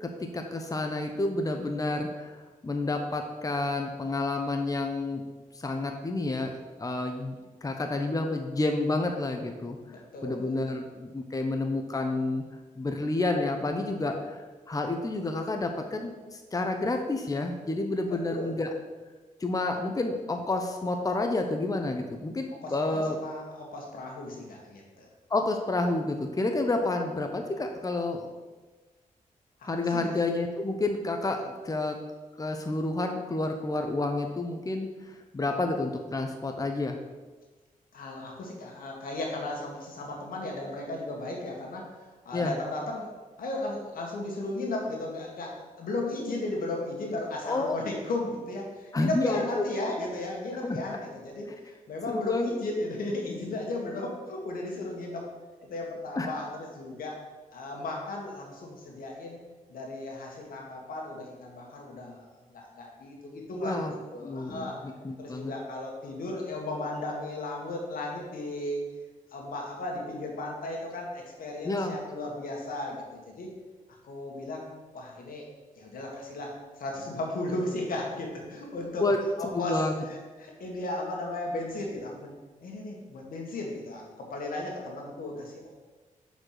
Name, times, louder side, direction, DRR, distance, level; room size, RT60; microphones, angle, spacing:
voice 1, 0.0-5.3 5.5-9.8 10.2-12.4 12.8-18.7 19.4-23.2 25.3-28.3 29.6-32.0 32.4-37.0 42.3-42.5 47.5-47.7 48.9-49.6 50.6-51.0 52.1-52.6 56.2-56.3 63.6-63.9 64.2-65.5 71.6-71.9 79.0-79.2 79.5-79.9, left 2 dB, 25° left, 4 dB, 0.8 m, -30 dB
voice 2, 9.9-10.6 18.1-18.6 22.5-25.1 29.6-30.2 37.9-41.9 42.3-43.1 43.4-55.2 55.6-57.2 57.5-59.4 59.7-62.2 62.5-63.8 64.1-64.8 65.2-68.9 69.3-73.5 74.0-74.7 74.9-75.4 75.8-79.1 79.4-82.3 82.6-85.7, left 2 dB, 85° left, -1 dB, 1.8 m, -35 dB
5.8 x 5.1 x 6.6 m, 1.3 s
cardioid pair, 75°, 14 cm